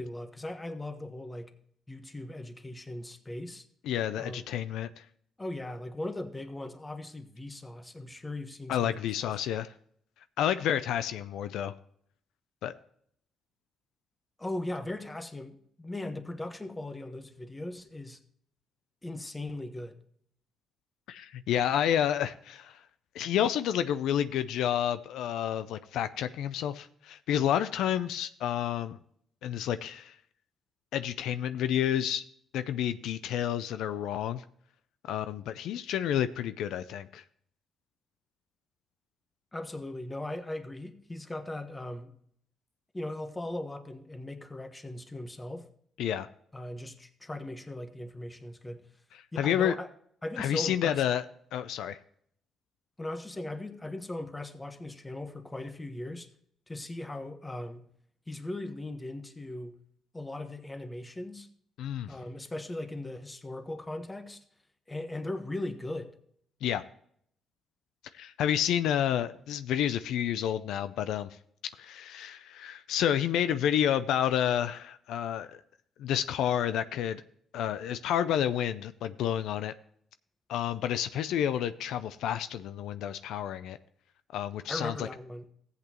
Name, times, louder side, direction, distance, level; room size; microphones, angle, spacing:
voice 1, 0.0-1.5 1.9-3.6 4.2-4.5 5.4-9.3 14.4-18.2 19.0-20.0 39.5-42.1 42.9-45.7 46.5-48.9 49.3-49.9 50.2-51.0 53.0-56.3 56.7-57.9 58.3-59.8 60.1-61.5 62.1-64.4 64.9-66.2 84.6-85.5, left 1 dB, 15° left, 1.2 m, -38 dB
voice 2, 3.8-5.0 8.7-9.7 10.4-11.7 12.6-12.7 21.1-22.8 23.1-29.0 29.4-30.1 30.9-32.2 32.5-34.4 35.1-37.2 46.0-46.3 49.4-49.7 50.4-51.2 51.5-52.0 61.8-62.1 66.6-66.8 68.1-71.3 71.8-75.6 76.0-77.2 77.5-79.7 80.5-83.8 84.3-85.1, left 10 dB, 85° left, 0.4 m, -30 dB
15.0 x 8.3 x 3.0 m
cardioid pair, 90°, 0 cm